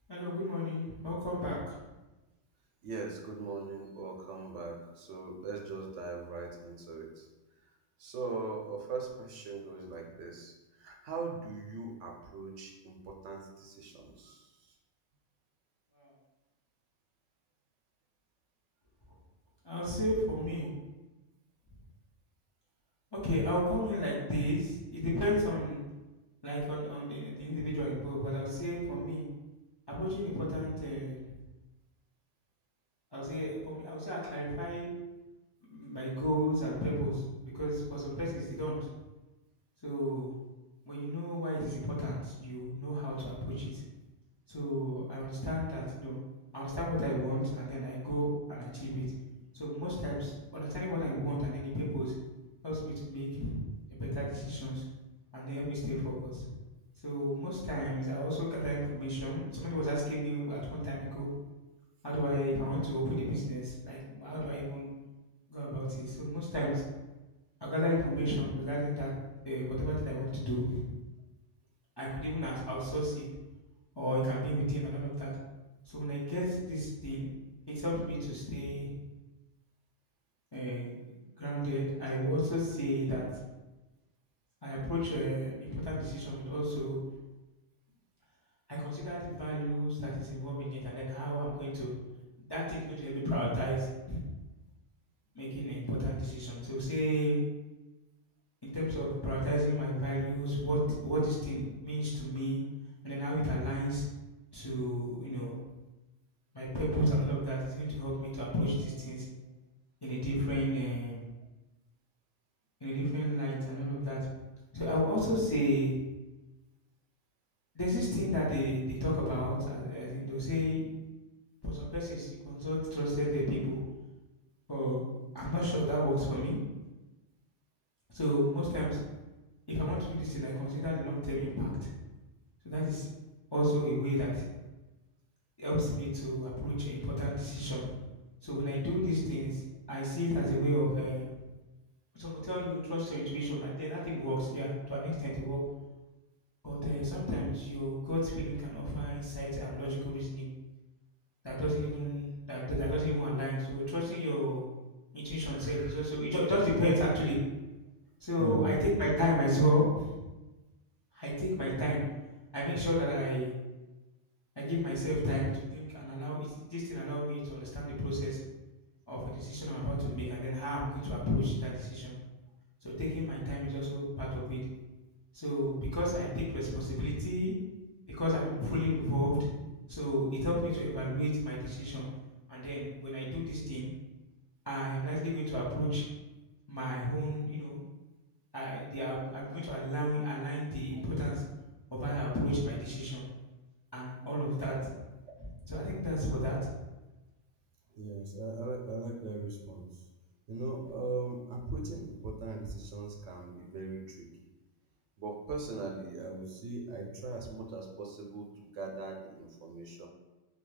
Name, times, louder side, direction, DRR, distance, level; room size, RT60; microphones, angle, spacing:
voice 1, 0.1-1.7 15.9-16.1 19.6-20.7 23.1-25.8 26.4-29.2 29.9-31.2 33.1-34.9 35.7-37.2 37.5-38.8 39.8-40.3 40.9-43.8 44.5-46.2 46.5-49.1 49.5-52.1 52.6-53.6 53.9-54.8 55.3-56.4 57.0-61.3 62.0-64.9 65.5-66.8 67.6-69.1 69.4-70.8 72.0-73.3 74.0-75.3 75.9-77.3 77.7-78.9 80.5-83.2 84.6-87.0 88.7-91.9 92.4-94.2 95.3-97.4 98.6-102.6 103.0-104.0 104.5-105.6 106.5-109.3 110.0-111.2 112.8-114.3 114.7-116.0 117.7-120.9 121.6-123.8 124.7-125.0 125.3-126.6 128.1-129.0 129.7-131.7 132.6-133.1 133.5-134.4 135.6-137.9 138.4-141.3 142.1-145.6 146.6-150.5 151.4-154.6 155.1-157.4 158.2-160.1 161.1-162.0 162.5-163.5 164.6-168.4 169.1-172.2 172.8-174.7 175.3-177.5 178.1-179.5 179.9-182.1 182.5-183.9 184.7-186.0 186.7-187.8 188.5-191.4 191.9-193.2 193.9-194.8 195.4-196.7, equal, 30° left, -7 dB, 0.5 m, -33 dB
voice 2, 2.8-7.3 8.0-14.5 108.6-108.7 155.4-156.0 156.3-156.4 158.4-158.7 190.9-191.0 195.3-195.4 197.9-199.9 200.5-204.3 205.2-210.1, right 3 dB, 85° right, 1 dB, 0.9 m, -40 dB
2.7 x 2.3 x 3.1 m, 1.1 s
omnidirectional pair, 1.2 m